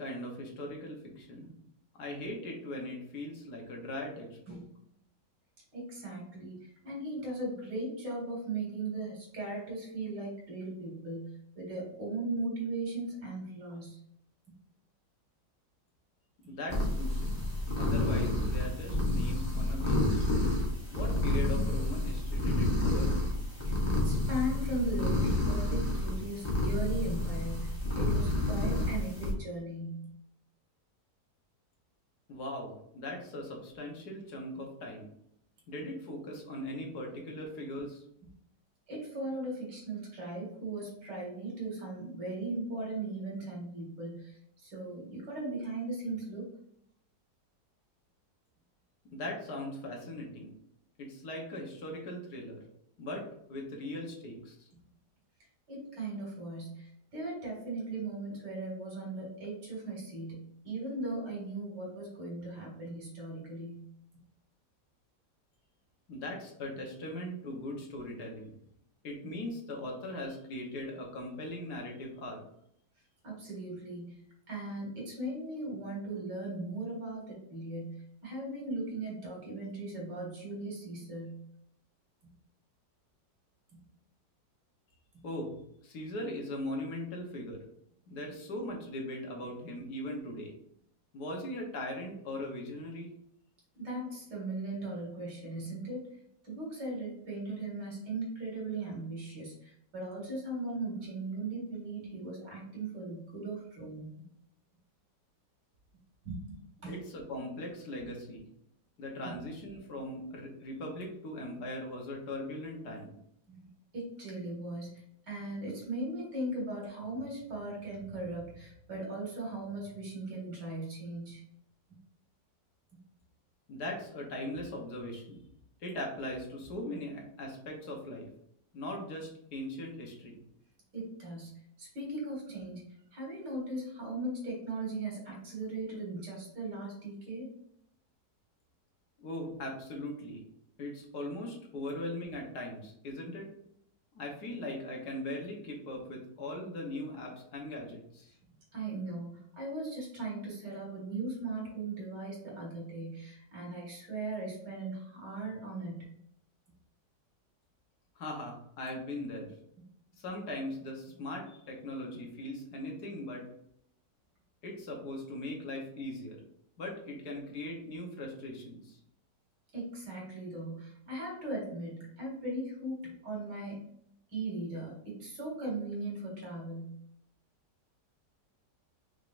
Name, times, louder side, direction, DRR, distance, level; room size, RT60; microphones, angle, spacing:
voice 1, 0.0-1.5 2.0-4.6 16.5-17.4 17.8-20.3 20.9-23.1 32.3-35.1 35.7-38.0 49.1-50.5 51.0-52.6 53.0-54.7 66.1-68.5 69.0-72.4 85.2-85.5 85.8-87.7 88.1-90.5 91.1-93.1 106.9-108.4 109.0-113.2 123.7-125.4 125.8-128.3 128.7-130.4 139.2-140.4 140.8-143.5 144.1-148.3 158.2-159.5 160.2-163.4 164.6-166.4 166.8-169.0, left 1 dB, 65° left, 0 dB, 1.5 m, -40 dB
voice 2, 5.7-14.0 23.6-30.0 38.9-46.5 55.7-63.9 73.2-74.2 74.5-81.4 93.8-96.1 96.4-104.2 106.2-106.6 106.8-107.0 109.2-109.4 113.5-113.6 113.9-121.4 130.9-132.8 133.1-137.5 148.7-156.1 169.7-173.8 174.3-177.0, right 2 dB, 80° right, -2 dB, 2.6 m, -38 dB
sound 1, 16.7-29.3, left 1 dB, 20° left, 0.9 m, -29 dB
5.8 x 3.4 x 2.5 m, 0.70 s
omnidirectional pair, 1.9 m